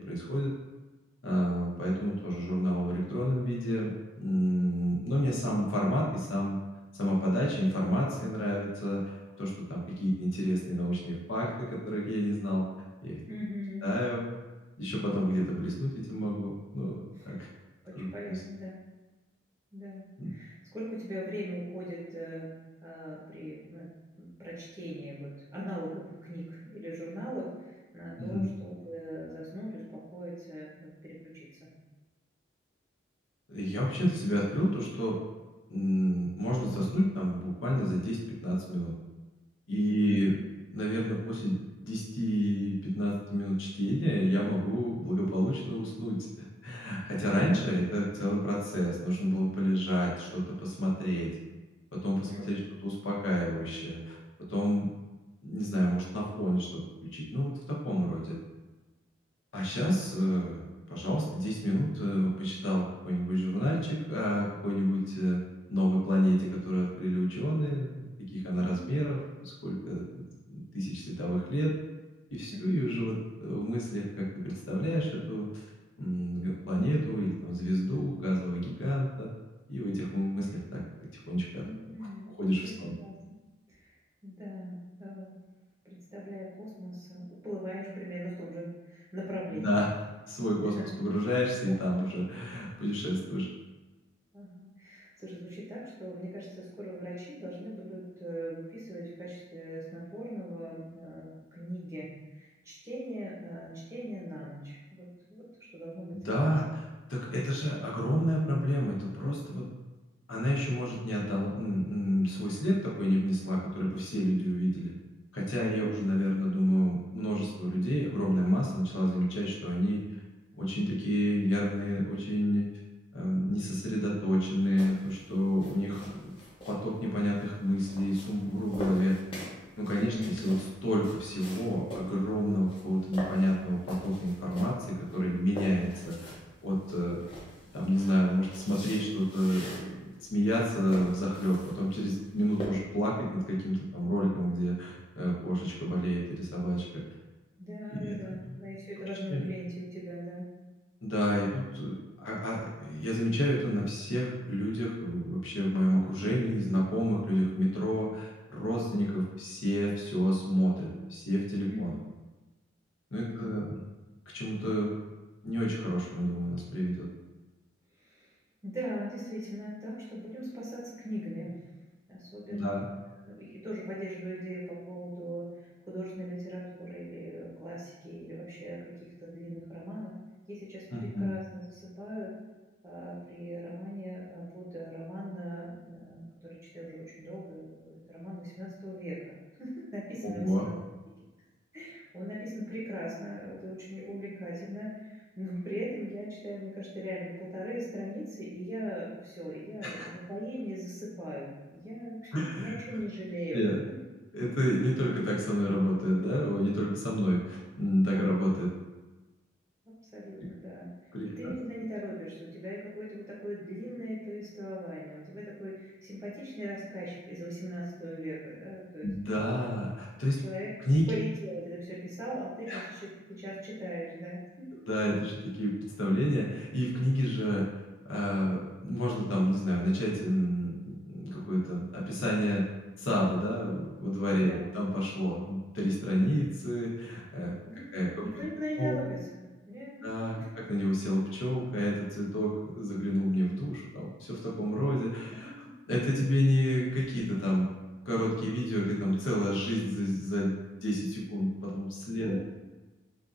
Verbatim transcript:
происходит. А, поэтому тоже журнал в электронном виде. М, но мне сам формат и сам сама подача информации нравится. То, что там какие-то интересные научные факты, которых я не знал, я их Мгм. читаю. Еще потом где-то блеснуть этим могу. Ну, так, Очень скажем, плюс. полезно, да. Да. М. Сколько у тебя время уходит, э, а, при, м, м, прочтении вот аналоговых книг или журналов на то, Мгм. чтобы заснуть, успокоиться, вот переключиться? Я вообще для себя открыл то, что, м, можно заснуть там буквально за десять пятнадцать минут. И, Мгм. наверно, после десяти пятнадцати минут чтения я могу благополучно уснуть. Хотя раньше это целый процесс. Нужно было полежать, что-то посмотреть, потом посмотреть что-то успокаивающее, потом, не знаю, может, на фоне что-то включить. Ну, вот в таком роде. А щас, э, пожалуйста, десять минут, э, почитал какой-нибудь журнальчик о какой-нибудь, э, новой планете, которую открыли ученые, каких она размеров, сколько тут тысяч световых лет, и всё. И уже вот в мыслях, как ты представляешь эту, м, г планету или там звезду, газового гиганта, и в этих мыслях так тихонечко Мгм. уходишь в сон. Прекрасно. Да, э, представляя космос, э, уплываешь примерно в том же направлении. Да, в свой космос погружаешься и Да. там уже путешествуешь. Ага. Слушай, звучит так, что, мне кажется, скоро врачи должны будут, э, выписывать в качестве снотворного, э, книги. Чтение, э, чтение на ночь. Вот вот что должно быть Да, записано. так это же огромная проблема. Это просто вот она еще, может, не отдала м, м, свой след такой не внесла, который бы все люди увидели. Хотя я уже, наверно, думаю, множество людей, огромная масса начала замечать, что они очень такие нервные, очень, эм, несосредоточенные, то, что у них поток непонятных мыслей, сумбур в голове. Ну, конечно, если вот столько всего, огромного какого-то непонятного потока информации, который меняется от, э, там, не знаю, может смотреть что-то, э, смеяться взахлёб, потом через минуту уже плакать над каким-то там роликом, где, э, кошечка болеет или собачка. И это Да-да-да. Да, и всё это в одной вообще ленте у тебя, да. Да, и тут, а а я замечаю это на всех людях вообще в моем окружении, знакомых, людях в метро, родственников. Все всё смотрят, все в телефонах. Мгм. Ну, это Мгм. к чему-то не очень хорошему, я думаю, нас приведет. Да, действительно. Так что будем спасаться книгами. Да. Особенно и тоже поддерживаю идею по поводу художественной литературы или классики, или вообще каких-то длинных романов. Я сейчас Мгм. прекрасно засыпаю, а, при романе, а, под роман, а, м, который читаю уже очень долго. Это роман восемнадцатого века, написанный в Ого. восемнадцатом веке. Он написан прекрасно, это очень увлекательно, но при этом я читаю, мне кажется, реально полторы страницы, и я всё, я в упоении засыпаю. Я ни о чём не жалею. Э, это не только так со мной работает, да? Ой, не только со мной, м, так работает. Прек Абсолютно, да. И ты прекрасно. никуда не торопишься, у тебя какое-то вот такое длинное повествование, у тебя такой симпатичный рассказчик из восемнадцатого века, да, то есть, э, Да, то есть человек книги полетел, вот это всё писал, а ты, значит, щас сейчас читаешь, да? Да, это же такие представления. И в книге же, а, можно там, не знаю, начать, м, какое-то описание сада, да, во дворе, Да. и там пошло три страницы, э, какая Мгм. какой Никто никуда не цветок, торопится. Нет. да, как на него села пчелка, этот цветок заглянул мне в душу, там всё в таком роде. Мгм. Это тебе не какие-то там короткие видео, где там целая жизнь за за десять секунд потом следует. Вот.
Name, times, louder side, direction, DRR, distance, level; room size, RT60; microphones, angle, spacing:
voice 1, 0.1-0.5 1.2-6.6 6.9-12.7 13.0-13.2 13.8-14.2 14.8-17.5 17.9-18.4 20.2-20.3 28.2-28.5 33.5-35.2 35.7-38.9 39.7-40.3 40.7-51.3 51.9-54.2 54.5-54.9 55.4-56.8 57.1-58.4 59.5-65.4 65.7-68.1 68.3-70.0 70.5-71.7 72.3-73.2 73.4-75.6 76.0-79.3 79.7-80.8 81.3-81.6 82.0-82.9 89.5-89.9 90.3-93.5 106.1-106.8 107.1-109.7 110.3-114.9 115.3-120.0 120.5-122.6 123.1-126.4 126.7-129.2 129.8-136.3 136.6-137.2 137.7-147.0 147.9-148.5 149.3-149.4 151.0-152.0 152.2-161.9 163.1-163.8 164.3-165.0 165.4-167.1 172.5-172.8 180.9-181.3 190.2-190.6 199.8-200.1 202.3-202.7 203.5-203.7 204.3-208.7 211.1-211.5 219.0-220.4 220.8-221.1 222.7-222.8 224.9-227.7 228.0-232.7 233.0-237.5 237.9-238.2 238.8-238.9 240.0-245.5 245.9-247.7 248.0-252.4, equal, 80° left, -4 dB, 0.9 m, -30 dB
voice 2, 13.3-13.9 17.2-17.4 17.8-18.8 19.7-22.5 22.8-23.9 24.2-31.7 39.9-40.2 47.4-47.6 52.3-52.7 68.6-68.9 72.5-72.8 81.6-82.3 82.6-83.1 83.7-84.0 84.2-85.3 85.8-89.8 90.6-90.9 91.7-91.8 94.3-105.5 105.7-106.2 106.4-106.5 115.6-115.9 129.9-130.3 147.6-150.5 161.7-161.8 163.2-163.7 168.0-168.3 168.6-171.6 172.1-172.9 173.2-175.5 175.9-180.1 180.5-182.3 182.8-189.3 189.6-190.7 191.7-203.6 208.2-208.3 209.9-210.9 211.2-220.0 220.4-220.7 221.1-224.7 234.4-234.6 237.7-240.1 240.4-240.5 245.3-245.8 252.1-252.4, equal, 15° right, -6 dB, 0.8 m, -40 dB
sound 1, 124.8-142.7, left 1 dB, 25° left, 0.6 m, -45 dB
4.3 x 2.5 x 2.5 m, 1.2 s
head